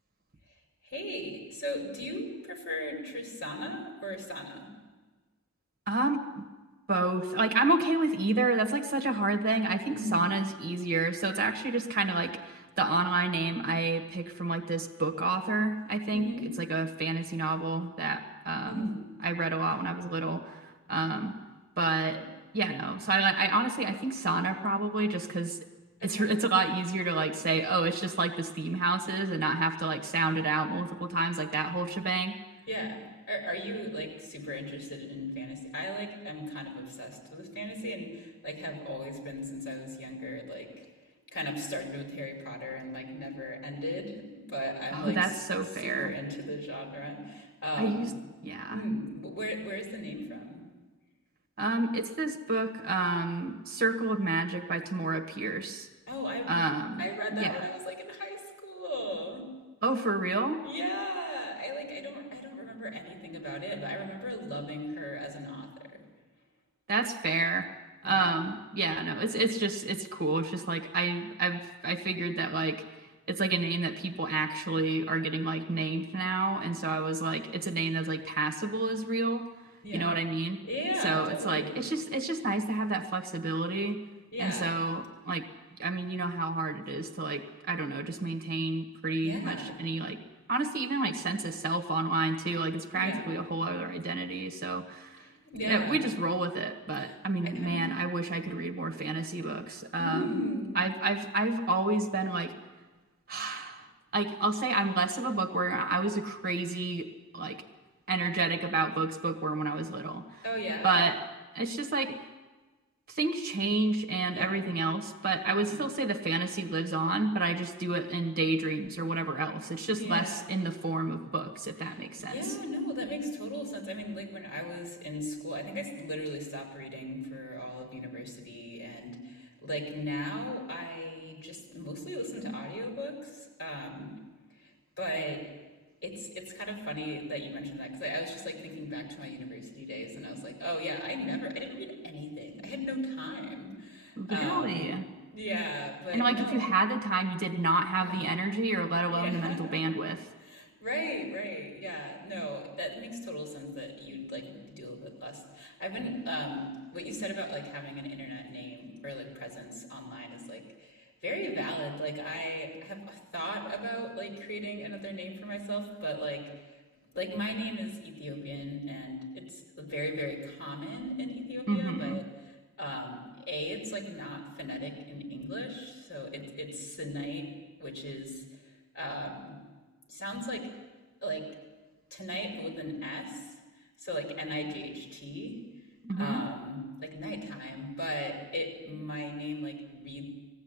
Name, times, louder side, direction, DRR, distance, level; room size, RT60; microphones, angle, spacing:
voice 1, 0.8-4.7 9.9-10.3 16.1-16.5 18.7-19.0 22.1-22.3 26.0-26.3 32.7-33.0 33.3-40.8 41.3-45.2 45.8-48.1 48.7-50.6 56.1-56.5 57.0-59.5 60.6-66.1 68.0-68.3 79.8-80.1 80.6-81.8 84.3-84.7 89.2-89.8 92.9-93.4 95.2-96.1 97.0-97.1 97.4-97.8 100.0-100.8 110.4-111.0 114.3-114.7 115.5-115.8 119.9-120.5 121.9-134.2 135.0-135.4 136.0-146.6 147.9-148.2 149.1-150.0 150.4-166.5 167.1-172.2 172.8-173.2 173.5-177.5 177.8-178.4 178.9-179.6 180.1-180.7 181.2-181.5 182.1-183.4 184.0-185.6 186.2-190.3, equal, 50° left, 1 dB, 6.2 m, -37 dB
voice 2, 5.9-6.4 6.9-16.2 16.6-18.9 19.2-21.3 21.8-22.2 22.5-25.6 26.0-32.3 44.9-46.1 47.8-48.1 48.4-48.8 51.6-55.9 56.5-57.6 59.8-60.6 66.9-67.7 68.0-72.8 73.3-79.5 79.9-80.6 81.0-84.0 84.4-85.4 85.8-90.2 90.5-95.2 95.6-100.4 100.7-102.5 103.3-103.9 104.1-107.1 107.3-107.6 108.1-110.4 110.8-111.2 111.5-112.2 113.1-122.3 144.2-145.0 146.1-150.2 171.7-172.2 186.0-186.4, right 3 dB, 45° right, 6 dB, 1.6 m, -30 dB
20.5 x 15.5 x 9.7 m, 1.2 s
head